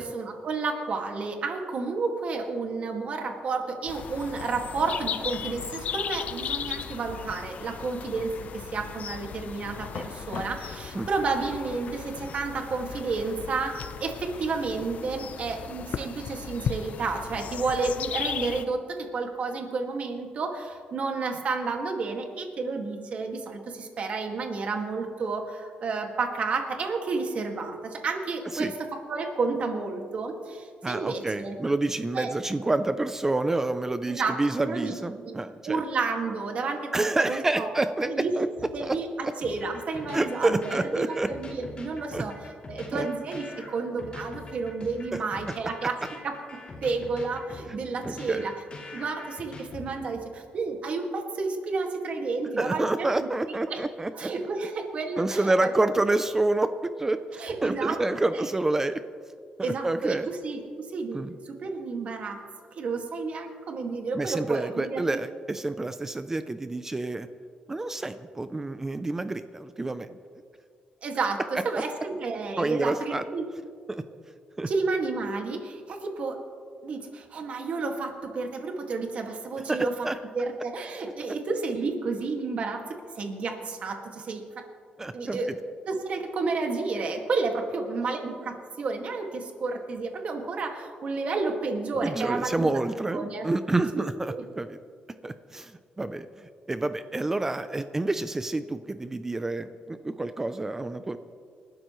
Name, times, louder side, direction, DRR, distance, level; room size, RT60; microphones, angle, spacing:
voice 1, 0.0-31.6 32.1-32.3 34.1-34.9 35.2-35.3 35.7-37.7 38.0-38.4 38.7-42.3 42.7-45.9 46.2-46.3 46.8-48.5 48.9-53.1 53.7-53.8 54.1-55.7 57.4-58.0 58.3-58.4 59.6-62.4 62.7-65.0 71.0-73.4 74.7-76.4 76.8-80.1 80.3-84.4 85.1-85.6 85.9-92.7 93.1-93.5 93.9-94.0 94.3-94.4, right 4 dB, 45° right, 2 dB, 2.0 m, -31 dB
sound 1, 3.9-18.6, left 7 dB, 55° left, 0.6 m, -36 dB
voice 2, 30.8-35.8 36.9-38.5 38.8-39.0 40.1-41.3 42.1-42.2 42.9-43.1 45.1-45.2 48.0-48.4 52.6-54.3 55.2-59.0 59.6-60.3 61.1-61.3 64.1-67.3 67.7-70.1 71.7-71.8 72.6-73.2 73.9-74.0 74.6-74.7 79.7-80.1 85.0-85.6 92.0-94.8 95.2-101.2, right 2 dB, 15° right, 11 dB, 0.4 m, -28 dB
sound 2, 39.4-50.2, left 3 dB, 35° left, 3.0 m, -44 dB
29.0 x 12.5 x 3.1 m, 2.2 s
cardioid pair, 150°, 3 cm